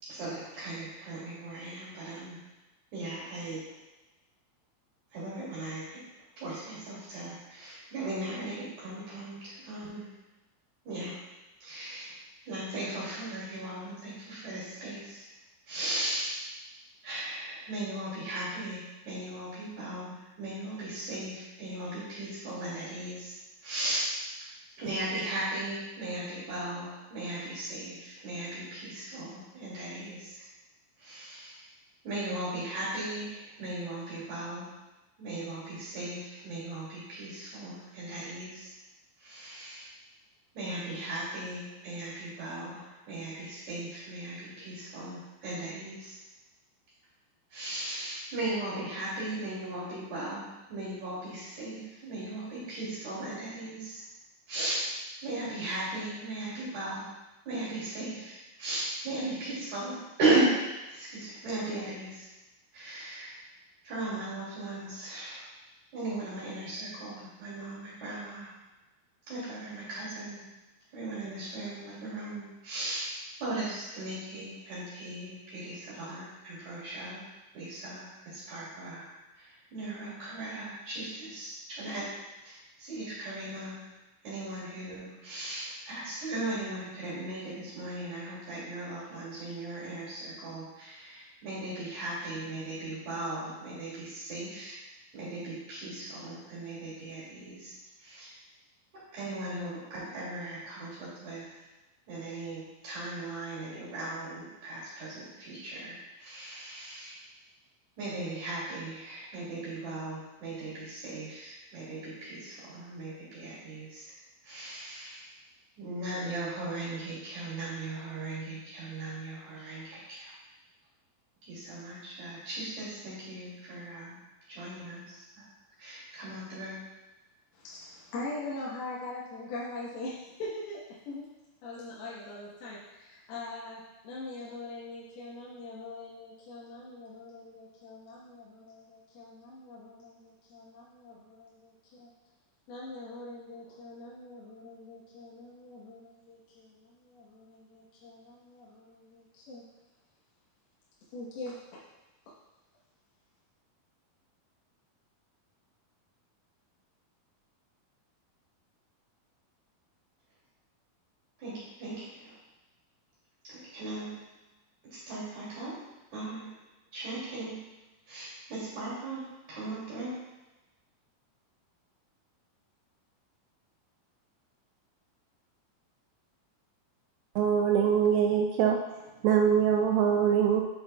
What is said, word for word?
So that's kind of currently where I am. But um, yeah, I I love it when I force myself to really marinate on the prompt. Um, yeah, and I'm thankful for you all. I'm thankful for this space. May you all be happy. May you all be well. May you all be safe. May you all be peaceful and at ease. May I be happy. May I be well. May I be safe. May I be peaceful and at ease. May you all be happy. May you all be well. May you all be safe. May you all be peaceful and at ease. May I be happy. May I be well. May I be safe. May I be peaceful and at ease. May you all be happy. May you all be well. May you all be safe. May you all be peaceful and at ease. May I be happy. May I be well. May I be safe. May I be peaceful. Excuse me. May I be at ease. For all my loved ones, anyone in my inner circle, my mom, my grandma, my brother, my cousin, everyone in this room, living room, Lotus, Nikki, M T, Beauty Savant, Ambrosia, Lisa, Miss Barbara, Neuro, Coretta, Chiefess, Jeanette, Steve, Karima, anyone who passed through, anyone who couldn't make it this morning. I hope that your loved ones in your inner circle, may they be happy, may they be well, may they be safe, may they be peaceful, and may they be at ease. Anyone who I've ever had conflict with in any timeline, any realm, past, present, future, may they be happy, may they be well, may they be safe, may they be peaceful, may they be at ease. Nam Myoho Renge Kyo, Nam Myoho Renge Kyo, Nam Myoho Renge Kyo. Thank you so much. Uh, Chiefess, thank you for uh, joining us. Uh, come on through. I don't even know how I got up here. Grand Rising. I was in the audience all this time. Uh, Nam Myoho Renge Kyo, Nam Myoho Renge Kyo, Nam Myoho Renge Kyo, Nam Myoho Renge Kyo, Nam Myoho Renge Kyo, Nam Myoho Renge Kyo. Nam Myoho Renge Kyo, Nam Myoho Renge Kyo, Nam Myoho Renge Kyo, Nam Myoho Renge Kyo, Nam Myoho Renge Kyo. Thank you. Thank you, thank you. We can uh, start back up. Um, chanting. Miss Barbara, come on through. Nam Myoho Renge Kyo, Nam Myoho Renge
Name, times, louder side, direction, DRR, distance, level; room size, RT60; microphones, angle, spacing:
voice 1, 0.0-2.4 2.9-3.6 5.1-6.0 6.4-10.1 10.8-11.2 11.6-12.1 12.4-15.3 15.7-16.5 17.0-23.3 23.6-24.1 24.8-30.4 31.0-31.7 32.0-34.7 35.2-38.7 39.2-39.9 40.5-46.2 47.5-54.0 54.5-54.8 55.2-57.1 57.4-60.5 60.9-62.3 62.7-63.4 63.8-65.5 65.9-68.5 69.3-70.4 70.9-73.1 73.4-77.2 77.5-79.0 79.3-82.1 82.4-83.8 84.2-94.8 95.1-98.4 99.1-101.6 102.1-107.2 108.0-114.1 114.4-115.3 115.8-120.3 121.4-124.2 124.5-125.4 125.8-126.8 161.4-162.4 163.4-164.2 164.9-165.7 166.1-166.5 166.9-167.5 168.1-170.2, right 2 dB, 55° right, -10 dB, 3.6 m, -37 dB
voice 2, 127.5-131.3 131.6-142.1 142.7-149.6 151.1-151.6, left 2 dB, 80° left, -8 dB, 3.1 m, -43 dB
voice 3, 177.4-178.8 179.2-180.6, right 8 dB, 85° right, 2 dB, 2.4 m, -23 dB
8.1 x 7.8 x 2.3 m, 1.1 s
omnidirectional pair, 4.4 m